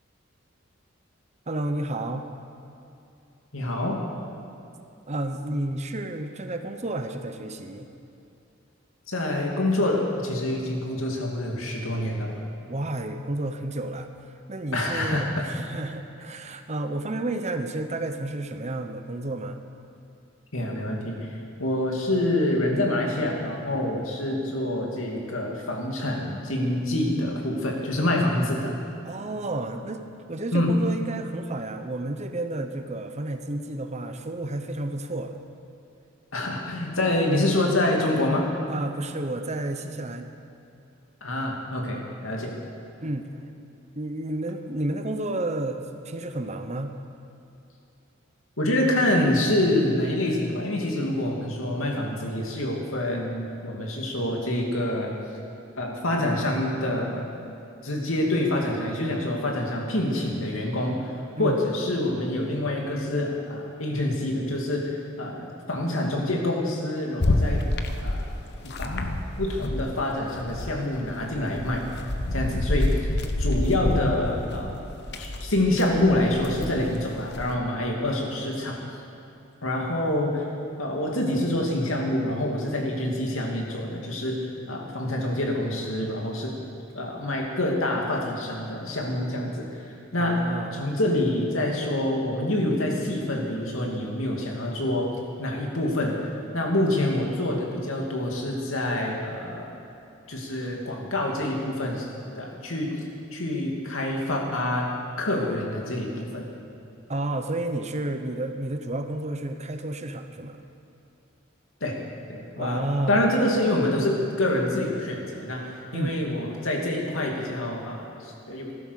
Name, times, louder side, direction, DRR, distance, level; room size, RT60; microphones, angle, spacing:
voice 1, 1.5-2.2 5.1-7.9 12.7-19.6 29.0-30.0 30.3-35.3 38.7-40.3 43.0-43.3 44.0-46.9 61.4-61.6 90.2-90.8 107.1-110.6 112.6-113.3 115.9-116.2, right 2 dB, 35° right, 7 dB, 0.9 m, -31 dB
voice 2, 3.5-4.0 9.1-12.3 14.7-15.3 20.5-28.7 30.5-30.8 36.3-38.5 41.2-42.5 48.6-55.1 55.8-57.3 57.8-61.1 61.4-67.6 68.0-68.3 68.8-71.8 72.3-73.0 73.4-74.8 75.2-78.8 79.6-80.5 80.8-86.5 86.9-90.4 90.7-95.1 95.4-96.2 96.5-99.7 100.3-102.1 102.4-103.0 103.3-106.5 111.8-111.9 112.3-118.7, left 1 dB, 85° left, 0 dB, 2.7 m, -26 dB
sound 1, 67.2-70.0 70.3-77.5, left 1 dB, 55° left, 1.0 m, -28 dB
15.5 x 12.5 x 6.6 m, 2.7 s
head